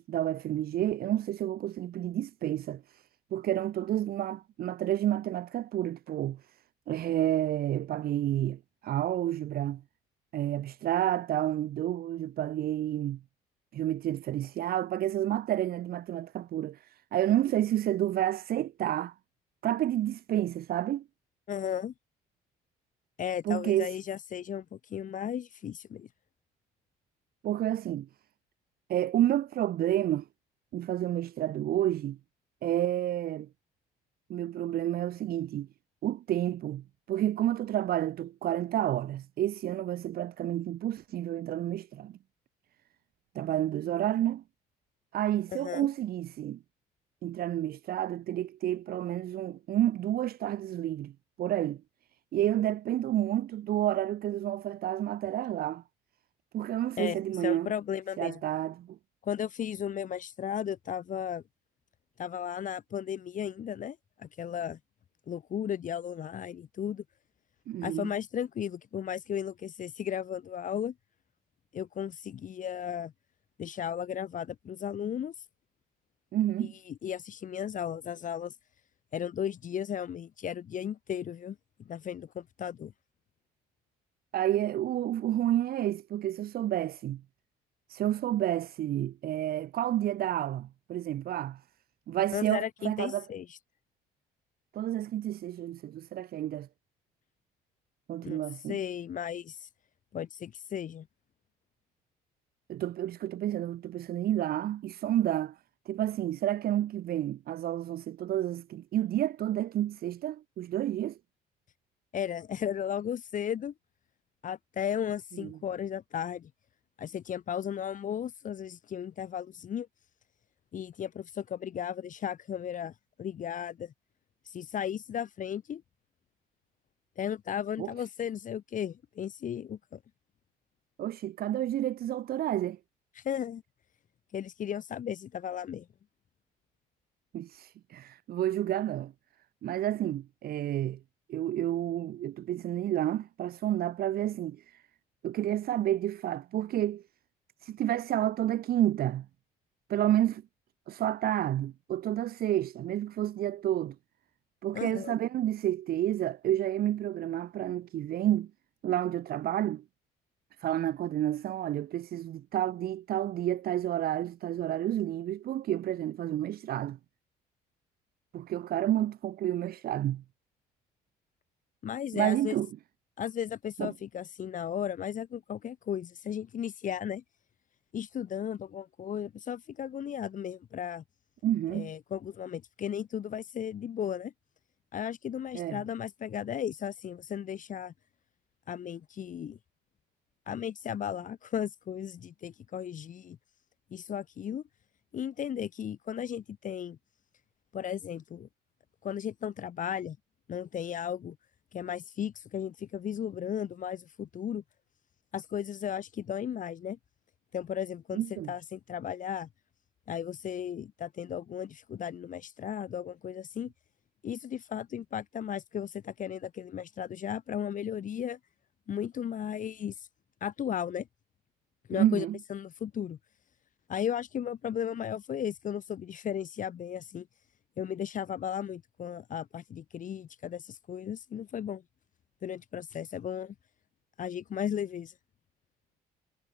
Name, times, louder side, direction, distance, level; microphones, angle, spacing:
voice 1, 0.1-3.0 3.3-6.4 6.9-9.8 10.3-13.2 13.7-19.1 19.6-21.0 23.4-23.9 27.4-28.1 28.9-30.2 30.7-32.2 32.6-33.5 34.3-35.7 36.0-42.2 43.3-44.4 45.1-46.6 47.2-51.1 51.4-51.8 52.3-55.8 56.5-57.7 58.2-59.0 67.7-68.1 76.3-76.7 84.3-87.2 87.9-91.6 92.1-93.2 94.7-96.7 98.1-98.8 102.7-105.6 105.9-111.2 115.4-115.6 127.8-127.9 131.0-132.8 137.3-139.1 139.6-141.0 141.3-144.8 145.2-147.0 147.6-149.3 149.9-150.4 150.9-153.9 154.6-158.5 158.8-159.8 160.6-167.0 168.3-170.2 172.1-172.7 173.8-173.9 181.4-181.9 185.5-185.8 208.1-208.5 221.9-222.4, right 12 dB, 65° right, 2.9 m, -30 dB
voice 2, 21.5-21.9 23.2-26.1 45.6-45.9 57.0-58.4 59.2-61.4 62.2-64.8 65.3-67.0 67.8-70.9 71.7-73.1 73.6-75.3 76.6-78.5 79.1-81.6 81.8-82.9 92.3-93.6 98.2-98.4 98.7-99.7 100.1-101.1 112.1-113.7 114.4-116.5 117.0-119.9 120.7-122.9 123.2-123.9 124.4-125.8 127.2-130.0 133.1-133.6 134.3-135.8 154.7-155.2 171.8-172.5 173.2-177.2 177.9-181.0 181.7-184.3 184.9-187.9 188.7-189.6 190.5-193.4 193.9-194.6 195.1-197.0 197.7-198.5 199.0-200.2 200.5-201.4 201.7-204.6 205.3-207.0 207.5-209.5 210.1-213.7 214.2-218.4 218.9-220.1 220.4-221.1 221.9-222.2 222.5-223.2 223.9-227.3 227.8-231.8 232.4-233.5 234.2-235.1, left 9 dB, 50° left, 4.8 m, -35 dB
cardioid pair, 110°, 17 cm